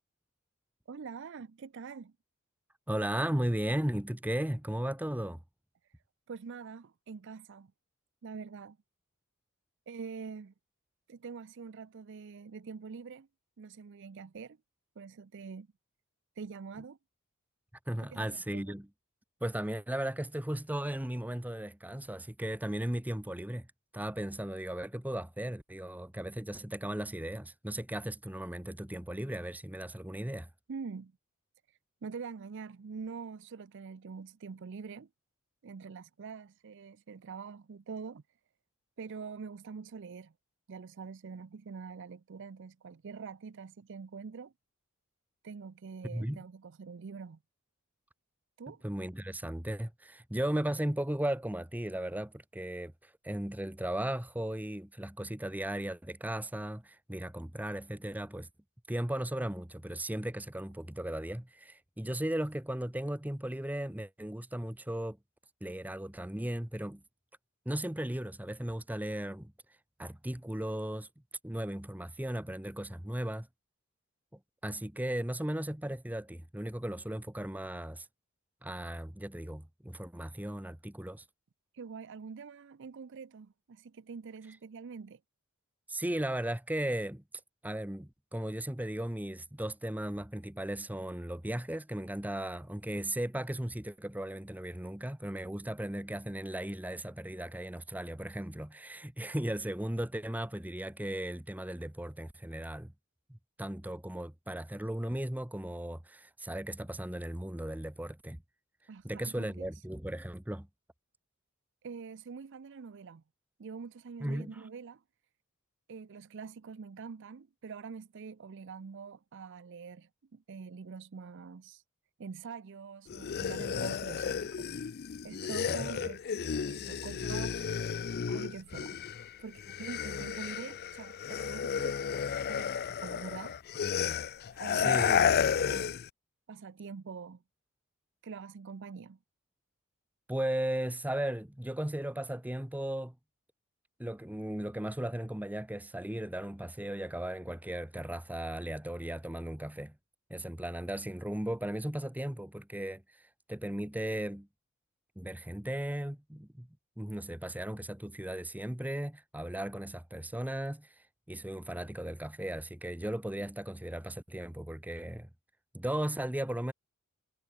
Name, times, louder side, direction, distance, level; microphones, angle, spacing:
voice 1, 0.9-2.1 6.3-7.7 8.2-8.8 9.9-10.5 11.1-13.3 13.6-14.6 15.0-15.7 16.4-17.0 18.1-18.6 30.7-31.1 32.0-35.1 35.6-38.2 39.0-40.3 40.7-44.5 45.4-47.4 48.6-48.8 81.7-85.2 108.9-109.7 111.8-113.2 113.6-115.0 115.9-121.8 122.2-124.7 125.2-126.2 126.7-127.6 127.8-128.0 128.3-129.0 129.4-133.6 134.6-136.0 136.5-137.4 138.2-139.2, right 5 dB, 55° right, 0.5 m, -45 dB
voice 2, 2.9-5.4 17.9-18.9 19.4-23.7 23.9-30.5 46.0-46.4 48.8-58.5 58.9-65.2 65.6-67.0 67.6-69.5 70.0-71.1 71.4-73.5 74.6-78.1 78.6-81.2 85.9-87.2 87.6-102.9 103.3-108.4 109.0-110.7 114.2-114.6 125.7-126.1 134.8-135.2 140.3-143.1 144.0-150.0 150.3-153.0 153.5-154.5 155.2-156.7 157.0-160.9 161.3-165.3 165.7-166.7, right 1 dB, 5° right, 0.9 m, -36 dB
sound 1, 123.1-129.3 129.6-136.1, left 7 dB, 45° left, 0.4 m, -32 dB
head